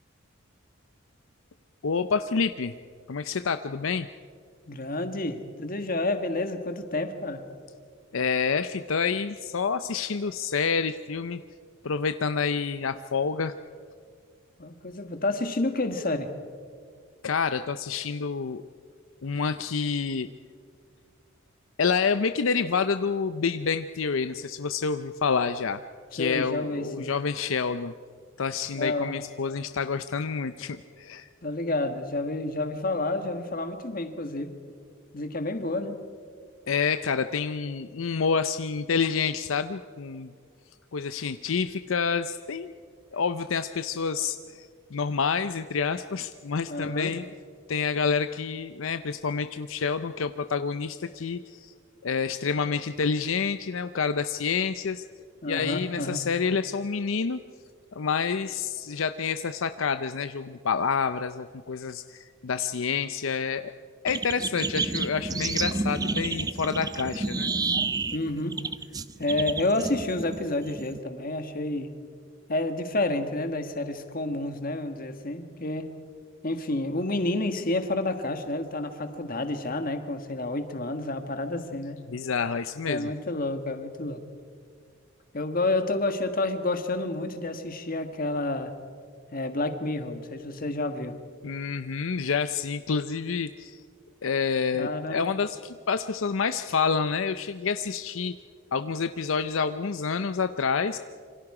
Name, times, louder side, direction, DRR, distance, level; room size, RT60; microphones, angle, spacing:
voice 1, 1.8-2.7 3.1-4.1 8.1-11.4 11.8-13.6 17.2-18.6 19.2-20.3 21.8-25.8 26.1-27.9 28.4-31.3 36.7-40.3 40.9-42.7 43.1-47.2 47.7-51.7 52.0-55.0 55.5-57.4 58.0-63.7 64.0-67.5 82.1-83.2 91.4-93.8 94.2-98.3 98.7-101.0, left 5 dB, 75° left, 10 dB, 0.6 m, -28 dB
voice 2, 4.7-7.4 14.6-16.3 26.2-27.1 28.7-29.2 31.4-34.5 35.1-35.9 46.7-47.1 55.4-56.3 68.1-68.6 69.2-71.9 72.5-75.9 76.4-82.0 82.9-84.2 85.3-88.7 89.3-91.2 94.7-95.2, left 2 dB, 45° left, 7 dB, 1.6 m, -29 dB
sound 1, 64.1-71.0, right 3 dB, 20° right, 0.5 m, -30 dB
27.5 x 25.5 x 4.9 m, 2.1 s
head